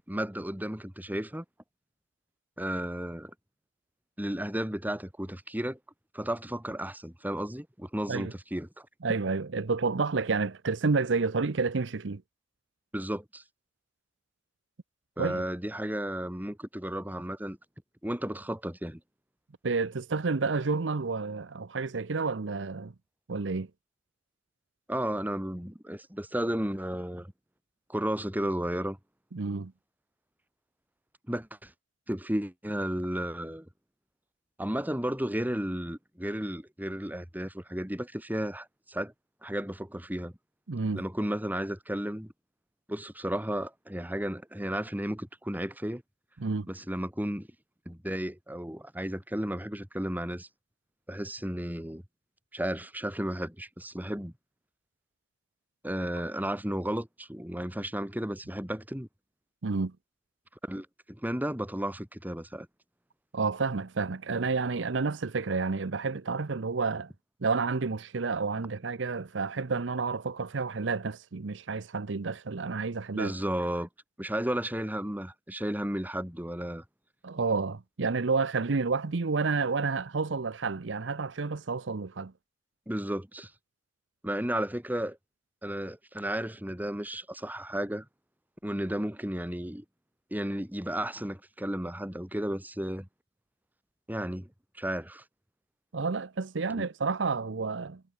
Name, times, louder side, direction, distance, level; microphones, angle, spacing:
voice 1, 0.0-1.4 2.6-3.3 4.2-5.8 6.1-8.9 12.9-13.4 15.2-17.6 18.0-19.0 24.9-27.3 27.9-29.0 31.3-31.7 32.1-33.7 34.6-39.1 39.4-40.3 40.9-42.3 42.9-46.0 46.7-47.5 47.8-50.5 51.1-52.0 52.5-54.3 55.8-59.1 60.6-62.7 73.2-73.9 74.2-76.8 82.9-83.5 84.2-85.2 85.6-88.0 88.6-89.8 90.3-93.1 94.1-94.5 94.8-95.2 96.8-96.9, right 1 dB, 10° right, 3.1 m, -33 dB
voice 2, 9.0-12.2 15.2-15.4 19.6-22.9 23.3-23.7 29.3-29.7 40.7-41.0 46.4-46.7 59.6-59.9 63.3-67.1 67.4-73.3 77.2-82.3 95.9-98.0, right 4 dB, 75° right, 0.7 m, -30 dB
head